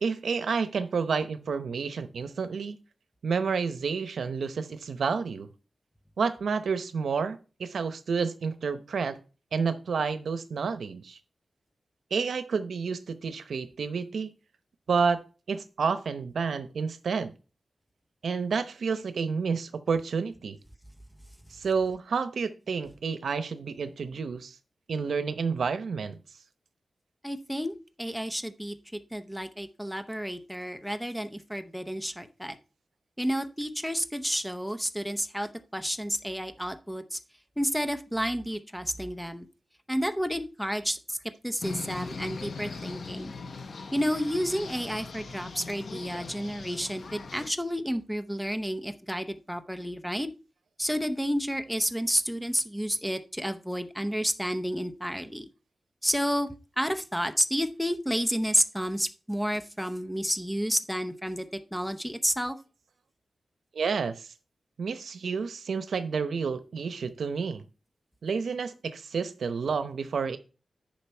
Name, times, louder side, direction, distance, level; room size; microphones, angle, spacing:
voice 1, 0.0-2.8 3.2-5.5 6.2-9.2 9.5-11.2 12.1-14.3 14.9-17.3 18.2-20.6 21.5-24.6 24.9-26.2 63.7-64.3 64.8-67.6 68.2-70.4, right 5 dB, 75° right, 0.8 m, -30 dB
voice 2, 27.2-32.6 33.2-37.2 37.6-39.5 39.9-41.2 41.4-43.3 43.9-50.3 50.8-55.5 56.0-56.5 56.8-62.6, equal, ahead, 0.7 m, -30 dB
sound 1, 41.6-47.5, left 4 dB, 60° left, 1.0 m, -40 dB
10.5 x 5.5 x 4.4 m
wide cardioid pair, 160°, 0 cm